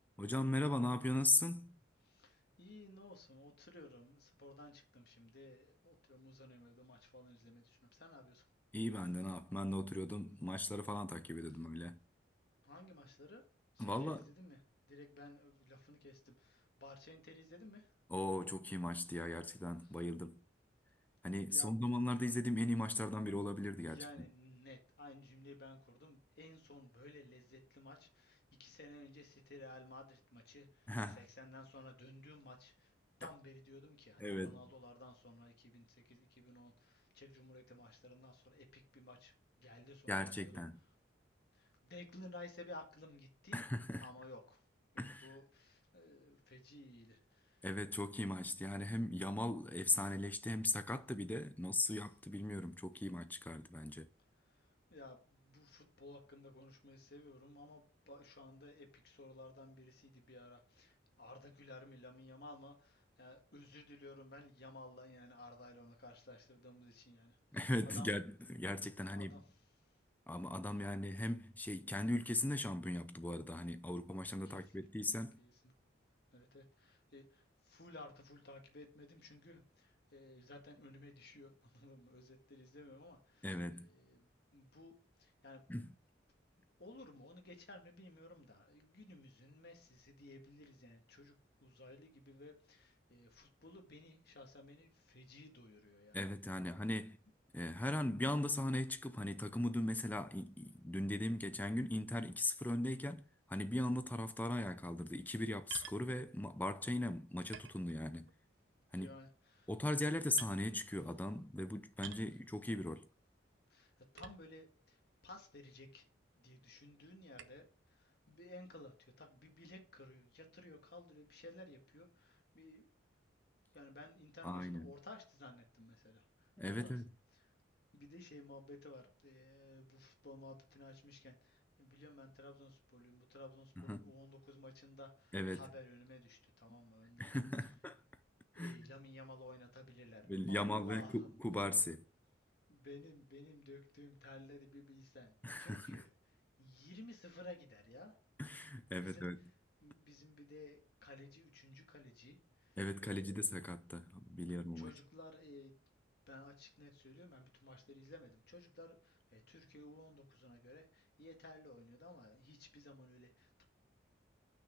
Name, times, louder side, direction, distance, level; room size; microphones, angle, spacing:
voice 1, 0.2-1.8 8.7-12.0 13.8-14.3 18.1-20.4 21.2-24.3 30.9-31.2 34.2-34.6 40.1-40.8 43.5-44.1 45.0-45.3 47.6-54.1 67.5-69.4 70.3-75.4 83.4-83.9 85.7-85.9 96.1-97.2 97.5-108.3 108.9-109.1 109.7-113.1 124.4-124.9 126.6-127.1 133.8-134.1 135.3-135.6 137.2-138.0 138.5-138.9 140.3-142.0 145.4-146.0 148.4-149.4 152.8-154.9, left 1 dB, 10° left, 0.5 m, -39 dB
voice 2, 2.0-8.5 12.6-13.4 13.7-14.6 14.9-17.9 19.8-20.0 21.4-21.8 23.8-32.9 33.2-40.7 41.5-43.7 44.0-44.6 44.9-47.7 54.4-67.4 67.9-68.1 69.0-69.6 74.5-74.9 75.4-75.7 76.3-85.6 86.8-91.3 91.6-96.3 96.6-96.7 109.0-109.7 113.7-116.1 116.4-122.9 123.7-127.0 127.3-127.5 127.9-137.3 138.5-141.8 142.7-146.1 146.6-148.2 149.0-149.3 149.8-153.4 154.8-155.7 156.3-163.6, left 2 dB, 55° left, 1.8 m, -56 dB
sound 1, 105.7-106.1 106.9-107.0 107.5-108.4 108.7-109.1 109.7-110.0 110.4-110.6 112.0-112.3 114.2-114.7 115.4-115.5 117.4-117.7, right 9 dB, 75° right, 0.7 m, -51 dB
6.2 x 6.0 x 6.2 m
head